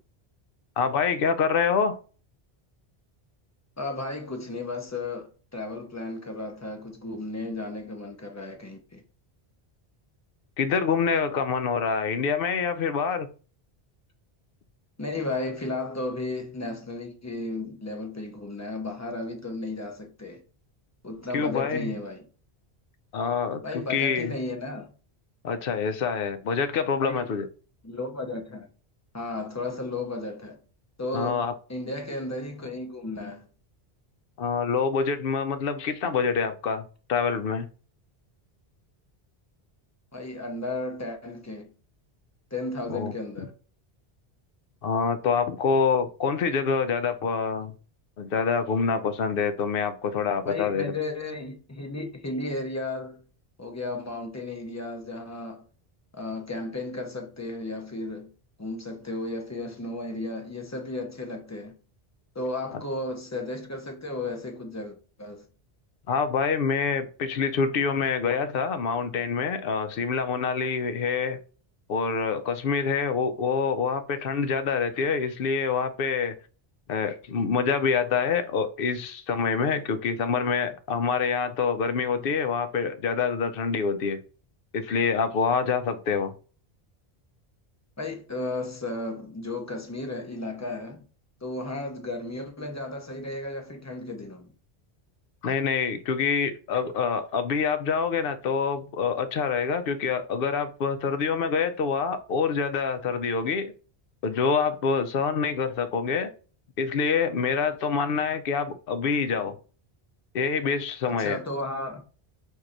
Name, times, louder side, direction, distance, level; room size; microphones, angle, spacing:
voice 1, 0.8-2.0 10.6-13.3 21.3-21.9 23.1-24.3 25.4-27.5 31.1-31.5 34.4-37.7 42.9-43.5 44.8-47.7 48.2-50.9 66.1-71.4 71.9-76.4 76.9-84.2 84.7-86.3 95.4-103.7 104.2-106.3 106.8-109.6 110.3-111.4, left 5 dB, 65° left, 0.7 m, -26 dB
voice 2, 3.8-9.0 15.0-20.4 21.0-22.2 23.6-24.9 27.0-27.3 27.8-28.7 29.1-30.6 31.0-33.5 40.1-41.7 42.5-43.5 50.4-53.2 53.6-55.6 56.1-58.3 58.6-61.7 62.3-65.5 88.0-91.0 91.4-94.5 111.1-112.0, left 2 dB, 20° left, 0.6 m, -34 dB
4.6 x 2.7 x 3.8 m
omnidirectional pair, 1.1 m